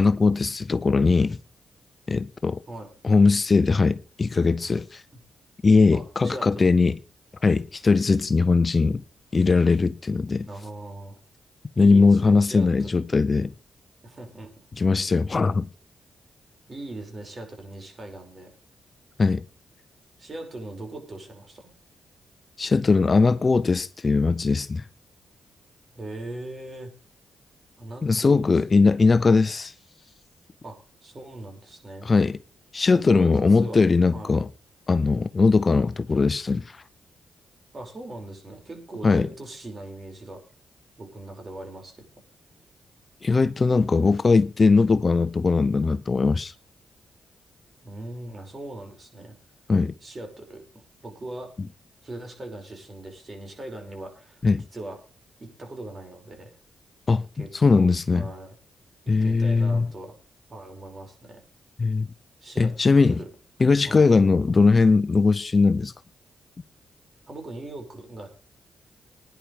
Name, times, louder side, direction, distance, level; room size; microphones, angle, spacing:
voice 1, 0.0-1.4 2.1-2.6 3.0-5.0 5.6-7.0 7.4-9.0 9.3-10.5 11.8-13.5 14.8-15.7 19.2-19.4 22.6-24.8 28.0-29.7 32.0-32.4 32.7-34.5 34.9-36.8 39.0-39.3 43.2-46.5 49.7-49.9 54.4-54.6 57.1-57.2 57.5-58.2 59.1-59.9 61.8-62.1 62.6-63.2 63.6-65.9, left 4 dB, 40° left, 0.6 m, -20 dB
voice 2, 5.9-6.6 10.5-11.2 11.8-12.7 14.0-14.5 16.7-18.5 20.2-21.7 25.9-26.9 27.8-28.6 30.6-32.1 32.9-33.8 34.1-34.4 37.7-40.4 41.0-42.0 47.8-49.3 50.0-50.6 51.0-51.5 52.0-54.4 54.7-55.0 55.4-56.5 57.3-57.9 58.1-58.5 59.0-60.1 60.5-61.4 62.4-62.7 63.1-63.3 63.8-64.1 67.3-68.3, right 2 dB, 40° right, 5.5 m, -39 dB
20.5 x 10.5 x 3.4 m
supercardioid pair, 55°, 0 cm